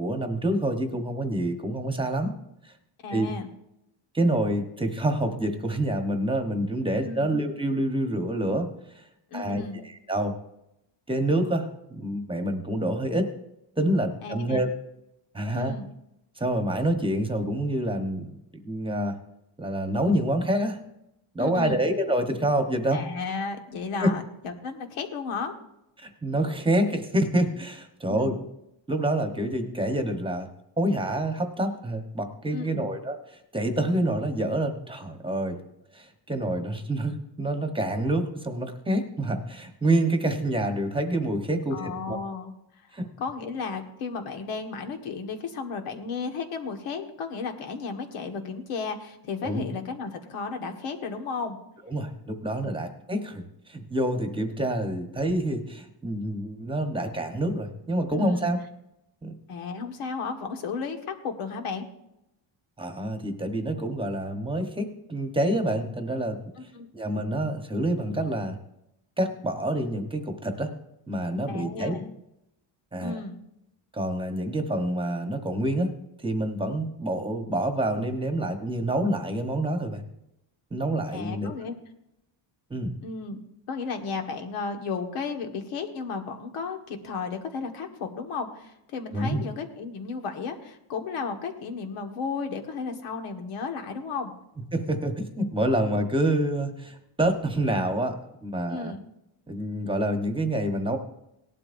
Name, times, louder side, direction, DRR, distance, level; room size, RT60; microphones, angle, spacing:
voice 1, 0.0-2.4 2.6-2.7 3.1-3.3 4.1-8.7 8.9-9.0 9.3-10.3 11.1-13.3 13.8-14.7 15.3-15.7 16.4-19.2 19.6-20.8 21.3-23.0 24.0-24.1 26.0-28.3 28.9-30.5 30.8-35.6 35.9-42.2 42.9-43.1 49.4-49.7 51.9-58.6 59.2-59.3 62.8-66.4 66.9-68.6 69.2-70.7 71.1-71.9 72.9-73.2 73.9-75.9 76.2-80.0 80.7-81.5 82.7-82.9 89.1-89.4 94.7-98.9 99.5-101.0, right 1 dB, 10° right, 5 dB, 1.1 m, -27 dB
voice 2, 3.0-3.5 7.0-7.3 9.3-9.8 14.2-14.7 15.5-15.9 21.4-21.8 22.9-25.5 28.1-28.3 32.5-32.8 41.7-42.5 43.2-51.6 52.6-52.7 58.1-58.5 59.5-61.9 66.6-66.9 71.5-72.1 73.0-73.4 81.1-81.8 83.0-83.4 83.7-94.3 98.7-99.0, left 4 dB, 90° left, 4 dB, 1.7 m, -34 dB
18.0 x 12.0 x 2.6 m, 0.85 s
cardioid pair, 150°, 49 cm